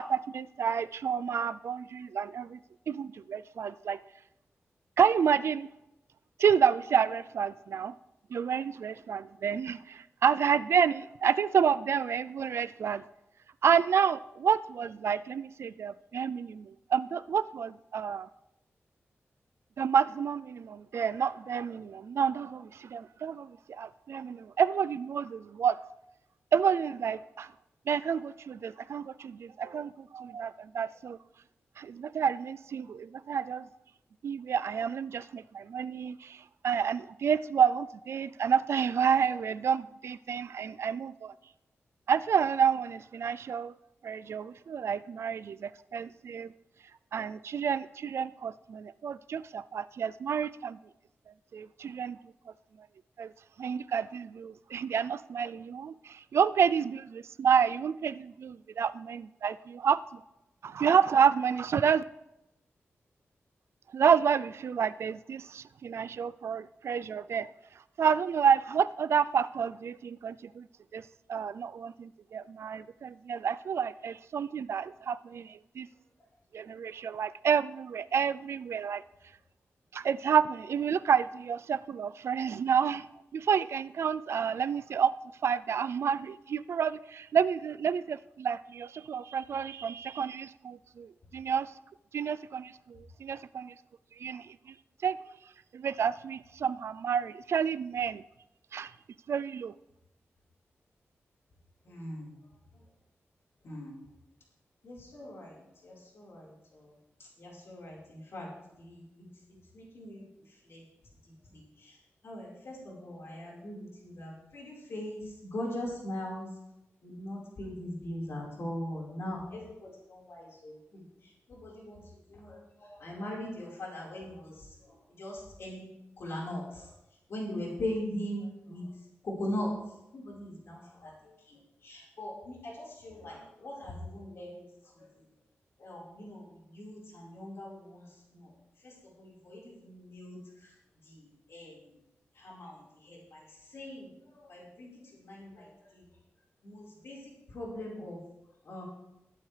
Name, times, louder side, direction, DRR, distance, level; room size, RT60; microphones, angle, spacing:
voice 1, 0.0-2.6 2.9-4.0 5.0-5.7 6.4-7.9 8.3-13.0 13.6-18.3 19.8-25.8 26.5-27.5 27.9-31.2 31.8-33.7 34.2-41.3 42.1-43.7 44.0-46.5 47.1-50.8 51.5-52.2 53.2-53.3 53.6-60.0 60.6-62.0 63.9-67.5 68.0-70.6 70.9-71.0 71.3-75.9 76.5-79.0 79.9-83.1 83.3-85.1 85.4-91.7 92.1-93.7 94.2-94.6 95.0-95.2 95.7-98.2 98.7-98.9 99.3-99.7, right 7 dB, 70° right, 15 dB, 0.3 m, -29 dB
voice 2, 101.9-102.3 103.6-103.9 104.8-105.5 105.8-106.5 107.4-108.5 108.8-109.0 109.7-110.2 110.7-110.8 111.5-111.6 112.2-115.2 115.5-116.5 117.0-121.0 121.5-122.0 122.3-124.5 125.2-125.9 126.2-126.8 127.3-128.8 129.2-129.7 130.1-131.1 131.5-131.6 131.8-134.6 135.8-136.4 136.7-138.1 138.3-138.5 138.8-138.9 139.2-140.4 141.1-141.7 142.4-142.8 143.1-143.2 143.7-144.1 144.5-144.9 145.2-145.7 146.6-147.2 147.5-148.2 148.7-148.8, left 1 dB, 65° left, -4 dB, 4.5 m, -40 dB
21.5 x 8.4 x 3.3 m, 0.90 s
wide cardioid pair, 140°, 5 cm